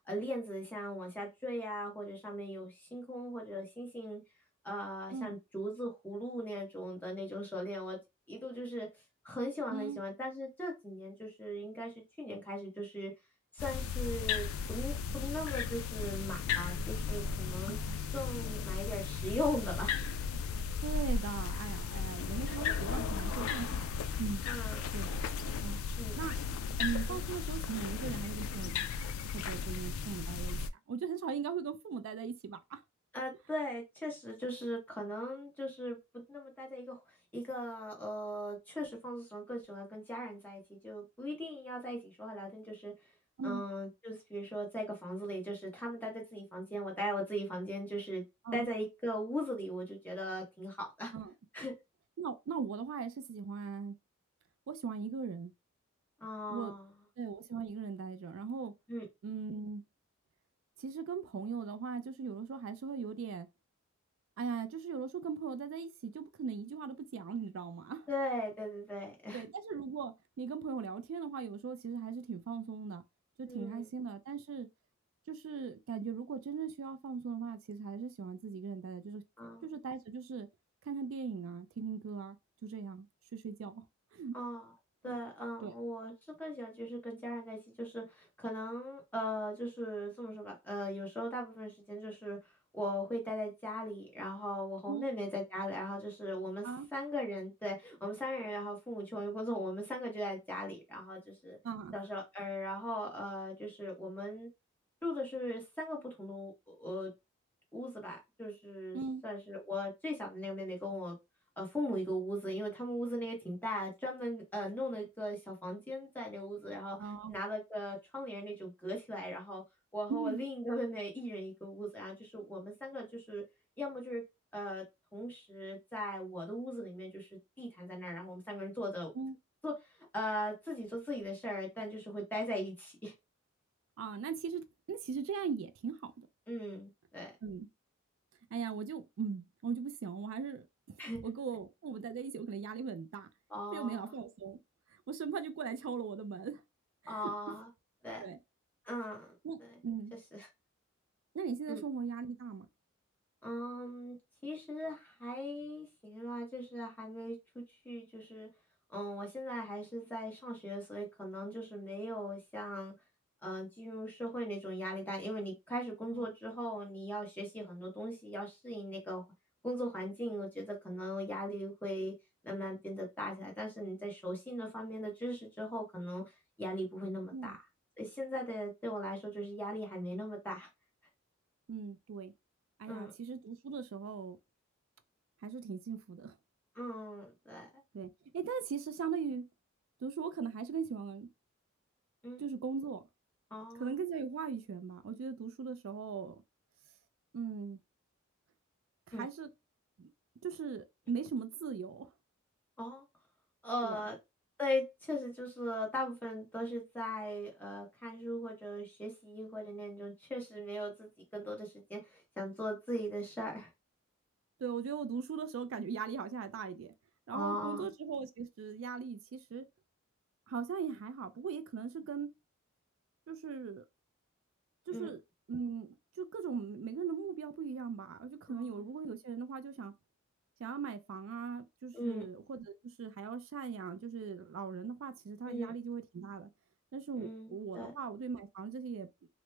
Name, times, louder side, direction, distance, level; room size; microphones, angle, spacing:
voice 1, 0.1-4.2 4.6-8.0 8.3-8.9 9.2-13.1 13.5-17.8 18.1-19.9 22.5-22.6 24.5-25.1 26.0-26.2 27.1-27.2 33.1-37.0 37.3-42.9 43.4-48.2 48.5-51.1 51.5-51.7 56.2-56.9 58.9-59.1 68.1-69.4 73.5-73.9 79.4-79.6 84.3-84.7 85.0-92.4 92.7-101.6 101.9-104.5 105.0-107.1 107.7-111.2 111.6-117.0 117.3-119.6 119.9-123.4 123.8-124.2 124.5-124.8 125.1-129.1 129.6-129.7 130.1-133.1 136.5-137.3 141.0-141.2 143.5-144.1 147.1-147.7 148.0-148.3 148.8-149.3 149.6-149.7 150.3-150.5 151.7-151.8 153.4-154.2 154.4-158.5 158.9-162.9 163.4-169.2 169.6-172.1 172.4-177.6 178.0-180.7 182.9-183.1 186.7-187.7 192.2-192.4 193.5-193.9 199.1-199.2 202.8-203.0 203.6-204.2 204.6-213.7 217.3-217.9 224.9-225.1 228.5-228.8 231.9-232.2 235.5-235.7 237.2-238.0, equal, 10° left, 0.9 m, -39 dB
voice 2, 9.7-10.0 17.7-18.0 20.8-24.4 24.9-25.2 25.6-25.8 26.2-26.4 26.8-28.7 29.3-30.6 30.9-32.8 43.4-43.6 48.5-48.7 51.1-51.3 52.2-54.0 54.7-55.5 56.5-56.7 57.2-58.7 59.2-59.8 60.8-63.5 64.4-68.1 69.3-73.0 73.4-74.7 75.3-79.2 79.6-80.5 80.8-82.4 82.6-83.8 84.1-84.4 85.0-85.2 85.6-85.7 94.9-95.1 96.6-96.9 101.6-101.9 108.9-109.2 117.0-117.4 120.1-120.4 129.2-129.4 134.0-136.3 137.4-137.7 138.5-141.0 141.2-143.3 143.7-144.6 145.1-146.6 147.0-147.3 148.2-148.4 149.4-150.1 151.3-152.7 166.1-166.3 177.3-177.6 181.7-182.3 182.8-184.4 185.4-186.3 187.9-189.5 190.0-191.3 192.4-193.0 193.7-196.4 197.3-197.8 199.1-199.5 200.0-200.1 200.4-202.1 203.8-204.0 214.6-216.9 217.3-219.7 220.5-222.3 223.3-223.8 224.9-225.2 225.5-229.9 230.6-236.5 236.9-239.1, right 6 dB, 70° right, 0.3 m, -39 dB
sound 1, 13.6-30.7, left 6 dB, 80° left, 0.3 m, -35 dB
2.9 x 2.0 x 3.2 m
head